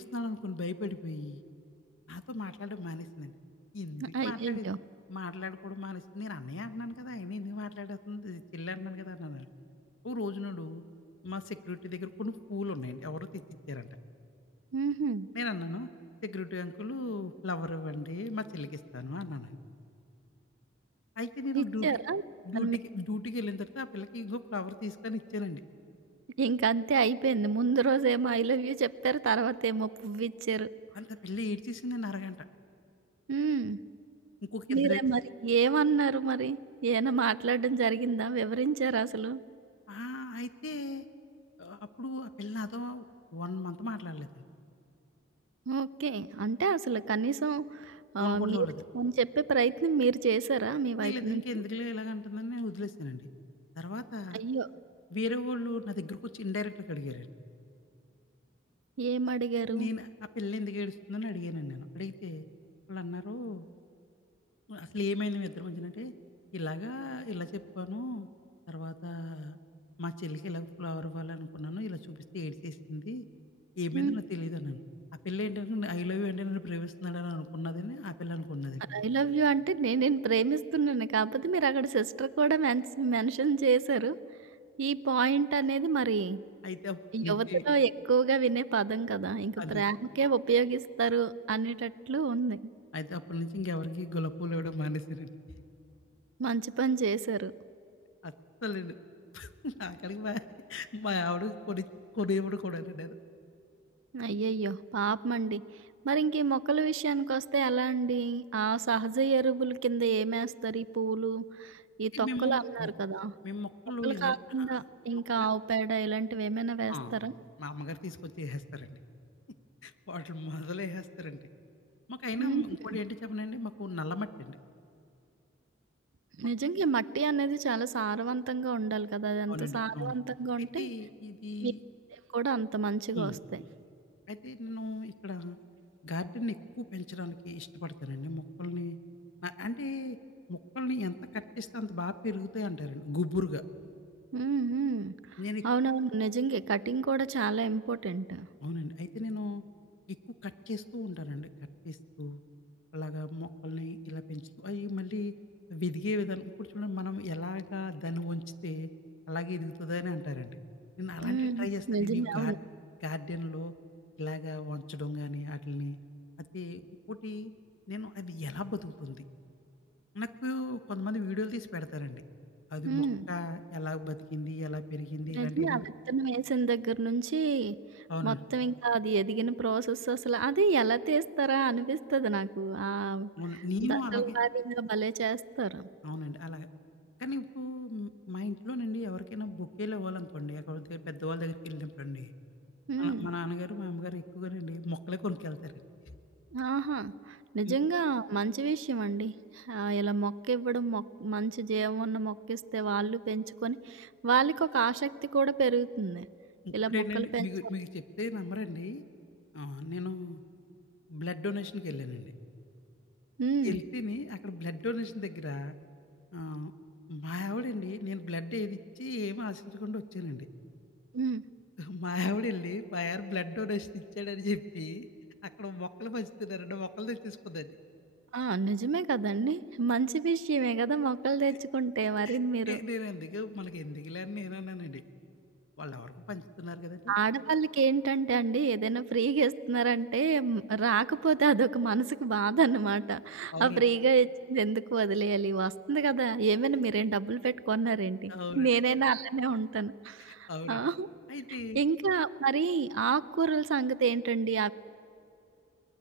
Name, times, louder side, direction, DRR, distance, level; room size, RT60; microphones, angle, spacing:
voice 1, 0.0-1.4 2.1-3.3 3.7-4.7 5.1-9.5 10.0-10.8 11.2-13.4 13.7-13.9 15.3-15.9 16.2-19.6 21.2-21.9 22.4-25.6 30.9-32.4 34.4-35.0 39.9-41.0 41.6-43.0 43.3-44.4 48.2-48.8 51.0-53.3 53.8-54.4 55.1-57.3 59.7-60.1 60.3-62.4 62.9-63.7 64.7-66.1 66.5-68.3 68.7-69.6 70.0-73.2 73.8-74.8 75.2-78.8 86.6-87.6 89.6-89.8 92.9-95.3 98.2-98.3 98.6-98.9 99.3-100.4 100.7-101.9 102.1-103.1 112.1-112.9 113.4-114.8 115.1-115.5 116.9-117.1 117.6-118.9 119.8-121.4 122.1-124.6 129.5-130.2 130.8-131.8 133.1-133.4 134.3-135.6 136.0-139.0 139.4-140.2 140.5-143.6 145.4-145.6 148.6-149.6 150.1-150.2 150.4-151.5 151.8-152.4 152.9-155.3 155.7-158.9 159.3-160.6 161.0-162.6 163.0-163.7 164.2-166.0 166.5-166.8 167.1-167.5 167.9-169.2 170.1-172.2 172.7-175.9 178.1-178.4 183.4-184.4 186.0-186.7 187.2-192.3 193.0-195.7 197.6-197.8 206.6-209.0 209.5-210.4 211.1-212.3 213.6-215.8 216.3-216.7 217.1-220.5 221.8-225.1 225.4-227.7 232.2-232.4 232.7-235.0 235.8-237.1 243.5-243.8 248.3-248.7 250.5-250.8 251.3-251.8, left 2 dB, 80° left, 13 dB, 1.0 m, -36 dB
voice 2, 4.0-4.8 14.7-15.3 21.5-22.2 22.5-22.8 26.4-30.7 33.3-33.8 34.7-39.4 45.7-48.7 48.9-51.4 54.3-54.7 59.0-59.9 73.9-74.1 78.9-84.2 84.8-86.4 87.1-92.6 96.4-97.5 104.1-105.6 106.0-113.3 114.0-117.3 122.4-122.6 126.4-130.9 131.6-131.7 132.3-133.3 144.3-145.1 145.6-148.5 161.2-162.6 172.9-173.3 175.3-177.7 178.2-183.3 183.8-185.9 192.9-193.3 196.5-197.1 197.5-199.3 199.7-206.3 206.7-207.5 213.4-213.8 221.1-221.4 228.3-232.8 237.1-251.1 251.7-254.7, right 5 dB, 80° right, 19 dB, 0.5 m, -28 dB
23.0 x 19.5 x 8.6 m, 2.6 s
head